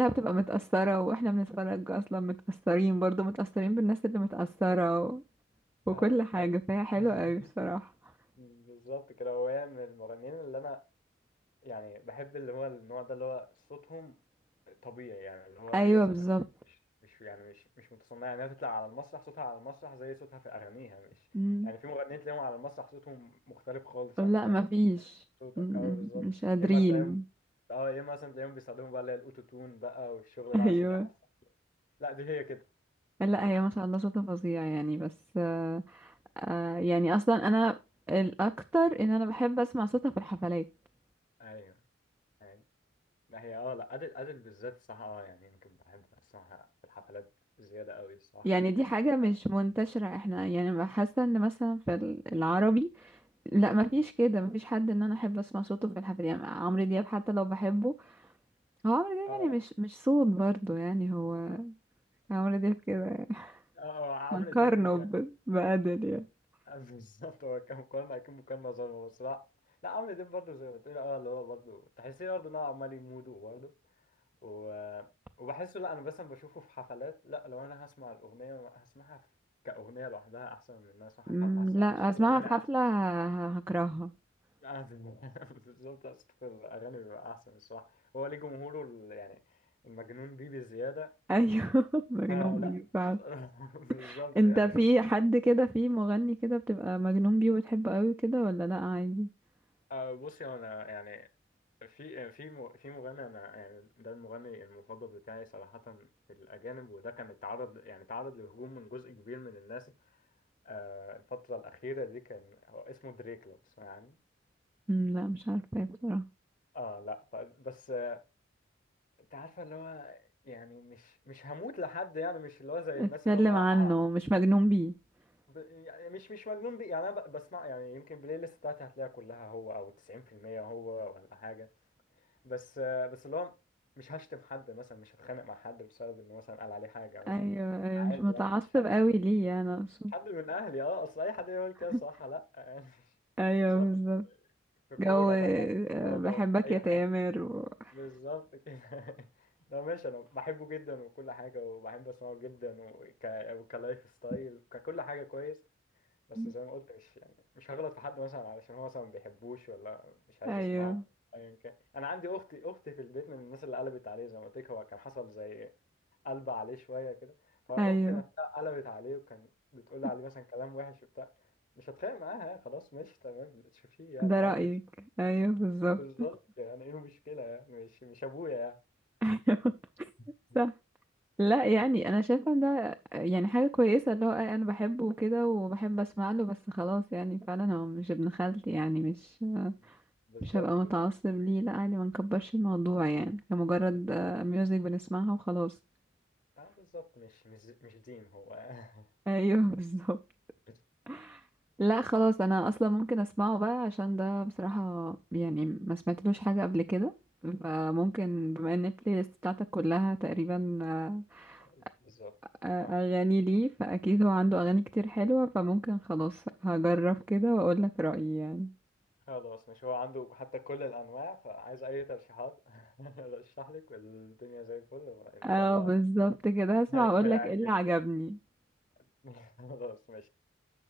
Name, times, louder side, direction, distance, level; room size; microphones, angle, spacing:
voice 1, 0.0-5.2 5.9-7.9 15.7-16.4 21.3-21.7 24.2-25.2 25.6-27.2 30.5-31.1 33.2-36.1 36.4-37.8 38.1-40.7 48.4-53.2 53.5-58.2 58.8-61.7 62.3-63.6 64.3-66.3 81.3-84.1 91.3-93.2 94.0-99.3 114.9-116.3 123.0-124.9 137.3-140.1 141.9-142.0 143.4-144.2 145.0-147.9 156.4-156.5 160.5-161.0 167.8-168.2 174.2-174.8 175.2-176.0 179.2-180.1 180.5-180.7 181.4-190.0 190.4-195.7 199.3-200.2 201.1-201.4 201.8-207.1 207.4-211.7 212.6-218.7 225.4-228.4, right 1 dB, 10° right, 0.4 m, -29 dB
voice 2, 5.9-6.5 6.9-7.5 8.4-10.8 11.6-14.1 14.7-16.0 17.0-21.1 21.6-24.6 25.4-26.2 26.6-27.2 27.7-31.0 32.0-32.6 41.4-41.7 42.4-42.6 43.3-46.1 46.3-47.2 47.6-48.5 48.8-48.9 59.3-59.5 61.5-61.6 63.8-65.0 66.7-69.4 69.8-73.7 74.4-75.1 75.4-79.2 79.6-81.9 82.1-82.6 84.6-86.1 86.4-87.8 88.1-89.4 89.8-91.1 92.3-92.7 93.2-94.8 99.9-101.3 101.8-106.1 106.4-109.8 110.6-114.2 116.7-118.2 119.3-120.2 120.4-123.9 125.5-131.7 132.4-133.5 134.0-137.3 137.9-138.8 140.1-143.0 143.7-143.8 144.9-145.7 146.0-147.0 147.9-149.3 149.7-155.6 156.3-160.1 160.4-160.9 161.3-165.7 166.2-167.3 167.7-171.3 171.8-173.6 174.0-174.6 176.0-178.8 190.3-191.0 196.6-199.0 211.7-212.3 212.8-213.0 219.3-225.9 226.9-227.8 229.2-230.3, left 3 dB, 45° left, 0.9 m, -41 dB
11.0 x 7.7 x 2.5 m
head